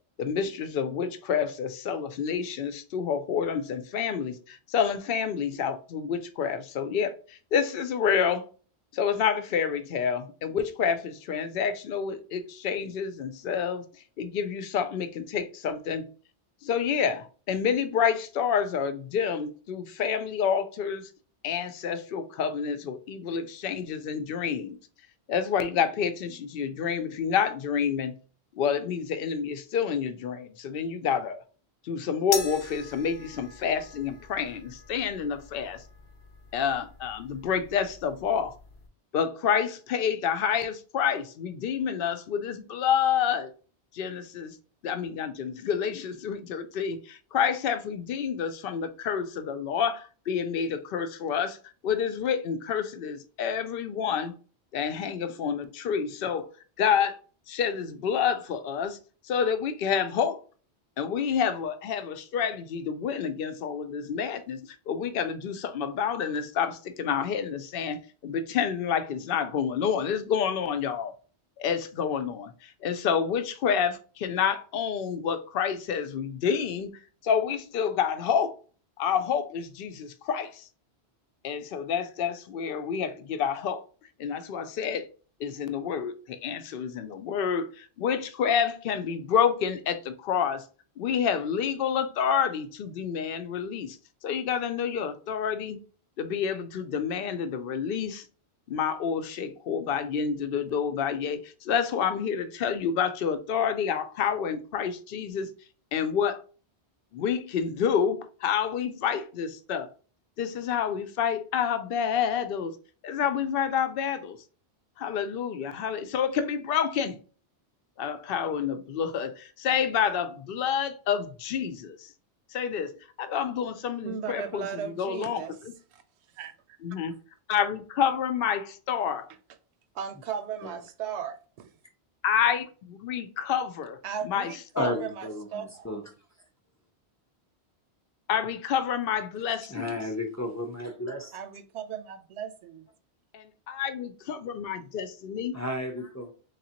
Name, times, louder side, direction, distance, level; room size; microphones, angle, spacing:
voice 1, 0.2-7.1 7.5-8.4 8.9-13.8 14.2-16.1 16.6-21.1 21.4-24.8 25.3-28.1 28.6-31.4 31.9-35.8 36.5-38.5 39.1-43.5 43.9-44.6 44.8-51.6 51.8-54.4 54.7-56.5 56.8-57.2 57.5-59.0 59.3-60.4 61.0-71.1 71.6-76.9 77.2-78.5 79.0-80.6 81.4-83.8 84.2-85.1 85.4-90.6 91.0-94.0 94.2-95.8 96.2-98.2 98.7-105.5 105.9-106.4 107.1-109.9 110.4-112.7 113.0-114.4 115.0-117.2 118.0-122.1 122.5-122.9 123.2-124.6 125.0-125.4 126.8-127.1 127.5-129.3 132.2-134.0 134.3-134.5 134.8-134.9 138.3-139.9 143.3-145.5, left 7 dB, 65° left, 0.7 m, -28 dB
sound 1, 32.3-38.9, left 6 dB, 85° left, 1.0 m, -41 dB
voice 2, 124.0-125.6 125.9-126.0 126.3-126.8 127.1-127.2 129.9-131.7 134.0-135.9 141.3-142.9, right 7 dB, 85° right, 0.9 m, -37 dB
voice 3, 134.8-136.0 139.7-141.3 145.5-146.3, left 1 dB, 20° left, 0.6 m, -32 dB
4.0 x 3.3 x 2.8 m
omnidirectional pair, 1.1 m